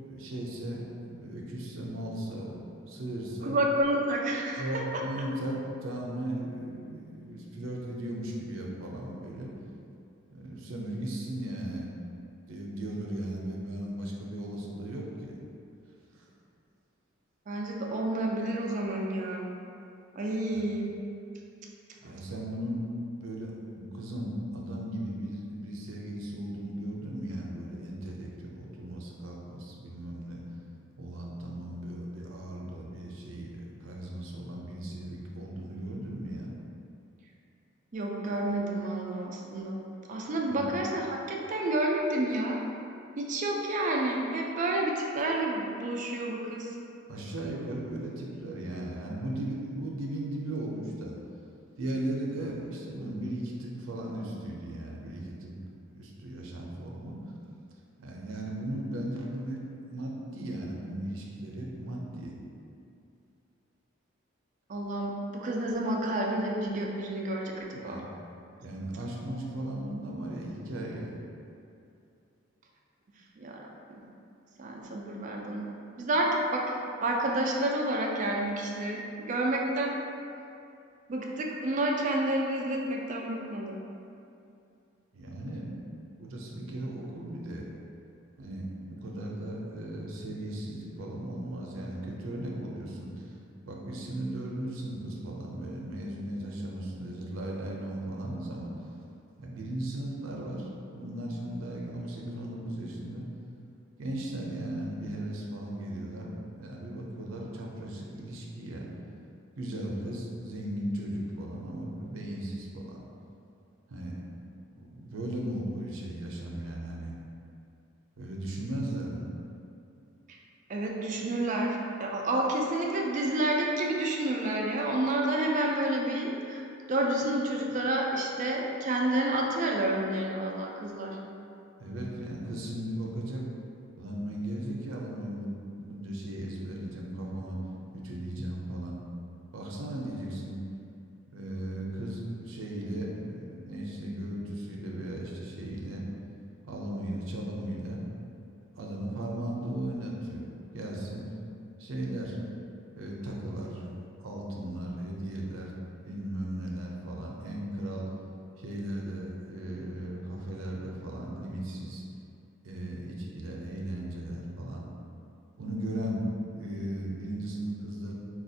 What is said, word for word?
Şeyse, öküzse, malsa, sığırsa Kulaklığını tak. kulaklığını tak, tamam hani flört ediyormuş gibi yap falan böyle. E, sömür gitsin yani diyorlar yani. Ben başka bir olasılığı yok ki. Bence de olmayabilir o zaman ya. Ay. Ya sen bunun böyle bu kızın adam gibi bir, bir sevgilisi olduğunu gördün mü yani böyle entelektüel oturması kalkması bilmem ne o an tamam böyle bir ağırlığı bir şey karizması olan birisi olduğunu gördün mü ya? Yok görmedim vallahi aslında. Aslında bir bakarsan hakikaten görmedim ya. Hiç yok yani. Hep böyle bir tiplerle buluşuyor bu kız. Aşağı yukarı böyle tipler yani. Yani bu dibin, bu dibin dibi olmuş da diğerleri de işte bunun bir iki tık falan üstüydü yani bir iki tık üstü yaşam formu. Yani, yani bunun bence bunun hep maddi yani bunun ilişkileri hep maddi. Allah'ım bu kız ne zaman kalbinde bir gö- yüzünü görecek acaba? Ya, yani aşk maşk falan bundan var ya hikaye. Ya sen sabır ver bana. Biz artık bak arkadaşlar olarak yani bu kişileri görmekten bıktık. Bunlar kendilerini rezil etmekten bıkmadı. Yani burası bir kere okul bir de hani bu kadar da e, seviyesizlik falan olmaz yani kötü örnek oluyorsun. Bak biz şimdi dördüncü sınıfız falan böyle mezuniyet aşamasındayız lay lay lon falanız ama ya birinci sınıflar var. Bunlar şimdi daha on sekiz on dokuz yaşında. Gençler yani bir heves falan geliyorlar. Yani bir bakıyorlar çapraşık ilişki yani. Güzel kız, zengin çocuk falan ama beyinsiz falan. Hani böyle mi o şey yaşam yani hani böyle düşünmezler mi? Evet düşünürler. Ya, al kesinlikle dizilerdeki gibi düşünürler ya. Onlar da hemen böyle bir dördüncü sınıf çocuklara işte kendilerini atıverirler önlerine vallahi kızlar. Evet yani kız şimdi bakacak. Ulan ben gerizekalı mıyım bu, bunca şeyi ezberleyeceğim kafama ütüleyeceğim falan. Baksana diyeceksin eee, kız şeyiyle ne işte görüntüsüyle veya işte şeyiyle alımıyla çalımıyla adamın parmağında oynatıyor. Gelsin şeyler e, takılar, altınlar, hediyeler, bilmem neler falan en kral şeylerde e, kafelerde falan limitsiz e, içkiler, eğlenceler falan. Bunu gören e, birinci sınıf kızlar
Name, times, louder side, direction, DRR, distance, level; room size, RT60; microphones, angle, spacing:
voice 1, 0.1-2.6 2.9-3.6 4.6-9.5 10.3-11.9 12.5-15.4 16.1-16.2 20.5-20.6 22.0-22.8 23.2-30.4 31.0-36.5 40.5-40.7 47.1-51.2 51.8-55.5 55.9-57.2 58.0-59.6 59.9-62.3 67.7-68.1 68.6-71.2 85.1-85.7 86.2-87.7 88.4-93.2 93.7-98.7 99.4-100.7 100.9-103.3 104.0-106.3 106.6-108.9 109.6-113.0 113.9-114.2 114.8-117.2 118.2-119.3 131.8-133.4 134.0-137.6 137.9-139.0 139.5-140.6 141.3-146.1 146.6-148.0 148.8-151.2 151.8-152.4 153.0-153.9 154.2-155.7 156.1-158.1 158.6-162.0 162.6-164.8 165.6-166.2 166.5-168.1, right 1 dB, 90° right, -2 dB, 0.5 m, -37 dB
voice 2, 3.4-5.0 17.5-19.5 20.2-20.9 22.0-22.1 37.9-39.8 40.1-42.6 43.2-46.8 64.7-68.0 73.4-74.0 74.6-80.0 81.1-83.8 120.7-131.2, right 1 dB, 40° right, -1 dB, 0.4 m, -30 dB
4.1 x 2.4 x 2.7 m, 2.6 s
head